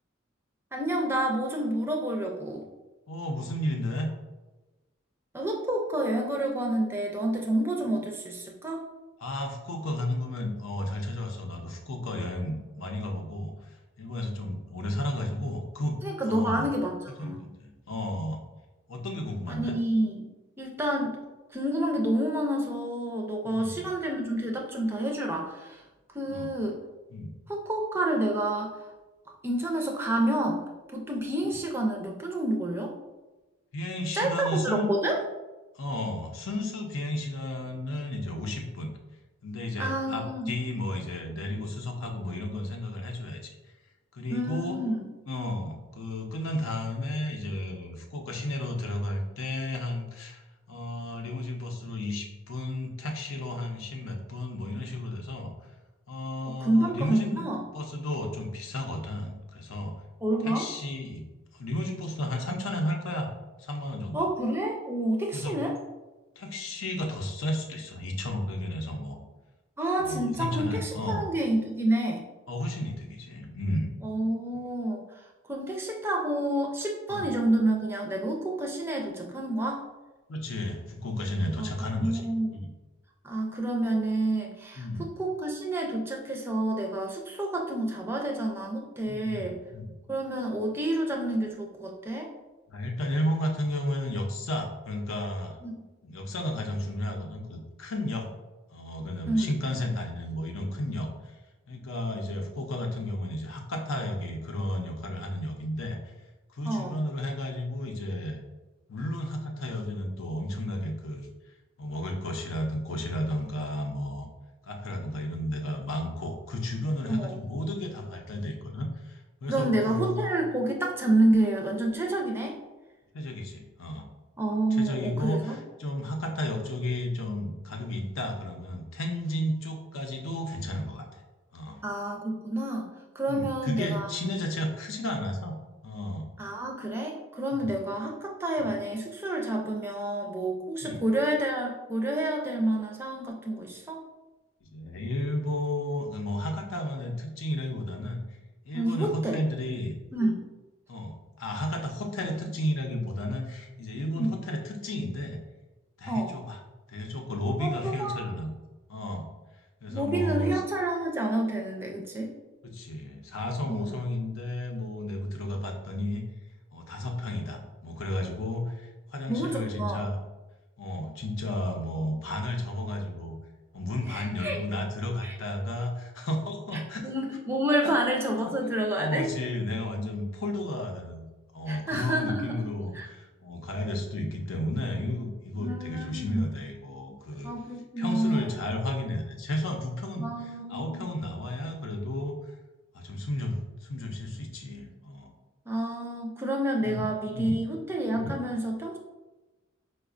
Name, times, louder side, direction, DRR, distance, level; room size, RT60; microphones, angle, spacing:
voice 1, 0.7-2.7 5.3-8.8 16.0-17.5 19.5-20.3 20.6-21.2 21.5-25.8 26.1-26.8 27.5-28.8 29.4-30.6 30.9-33.0 34.1-35.2 39.8-40.6 44.3-45.1 56.4-57.6 60.2-60.7 64.1-65.8 69.8-72.2 74.0-75.0 75.5-79.8 81.6-81.7 82.0-82.6 83.2-89.6 90.1-92.3 95.6-95.7 99.3-99.5 106.6-107.0 117.1-117.3 119.5-122.6 124.4-125.6 131.8-132.9 133.1-134.1 136.4-144.0 148.7-149.4 150.1-150.4 154.1-154.3 156.1-156.4 157.6-158.2 159.9-162.3 163.7-164.0 169.3-170.0 174.1-174.6 175.2-175.3 177.0-179.3 181.7-182.6 182.9-183.1 185.6-186.4 187.3-188.5 190.2-191.0 195.7-199.0, right 1 dB, 10° right, 0 dB, 0.4 m, -29 dB
voice 2, 3.1-4.1 9.2-16.0 16.3-16.7 17.2-18.4 18.9-19.7 23.4-23.9 26.3-26.5 27.1-27.3 33.7-34.9 35.8-38.9 39.4-43.6 44.1-44.8 45.3-50.4 50.7-55.5 56.1-57.5 57.7-59.9 60.4-61.2 61.5-63.3 63.6-64.3 65.3-65.6 66.4-69.2 70.0-71.2 72.5-73.9 77.1-77.3 80.3-82.2 82.5-82.7 84.8-85.1 89.1-89.9 92.7-95.6 96.0-98.3 98.7-101.1 101.7-106.0 106.5-108.4 108.9-111.3 111.8-114.3 114.6-120.3 123.1-124.1 124.7-131.2 131.5-131.8 133.3-135.6 135.8-136.3 137.5-137.7 138.6-138.7 140.8-141.0 144.6-148.2 148.7-149.9 150.9-155.4 156.0-156.6 156.9-158.5 158.9-159.3 159.8-160.6 162.6-166.2 166.7-170.2 170.8-173.4 173.7-177.1 177.8-177.9 179.0-181.3 181.5-187.5 188.0-192.4 192.9-195.3 196.8-197.1 197.3-197.6 198.1-198.4, left 1 dB, 80° left, 3 dB, 0.5 m, -33 dB
4.7 x 2.2 x 2.4 m, 1.1 s
head